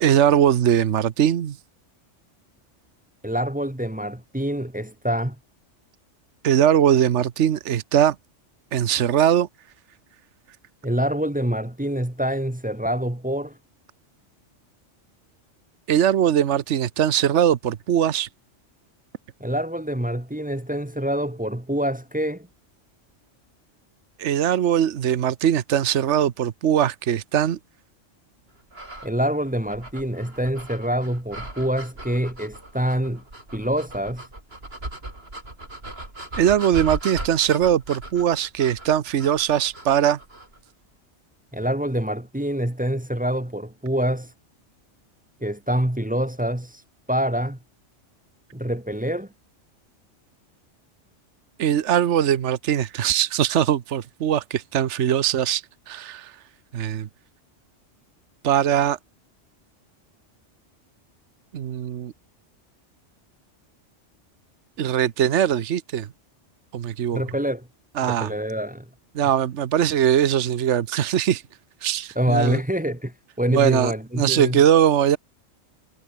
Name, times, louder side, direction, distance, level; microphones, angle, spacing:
voice 1, 0.0-1.6 6.4-8.2 8.7-9.5 15.9-18.3 24.2-27.6 36.3-40.2 51.6-56.4 56.7-57.1 58.4-59.0 61.5-62.1 64.8-66.1 66.7-67.2 68.0-68.3 69.1-71.4 71.8-72.6 73.5-75.2, right 10 dB, 75° right, 1.2 m, -21 dB
voice 2, 3.2-5.4 10.8-13.6 19.4-22.5 29.0-33.2 33.5-34.3 41.5-44.3 45.4-47.6 48.5-49.3 67.1-67.7 68.0-68.9 72.2-74.6, equal, 5° right, 1.8 m, -26 dB
sound 1, 28.7-40.6, right 1 dB, 55° right, 6.0 m, -38 dB
omnidirectional pair, 1.2 m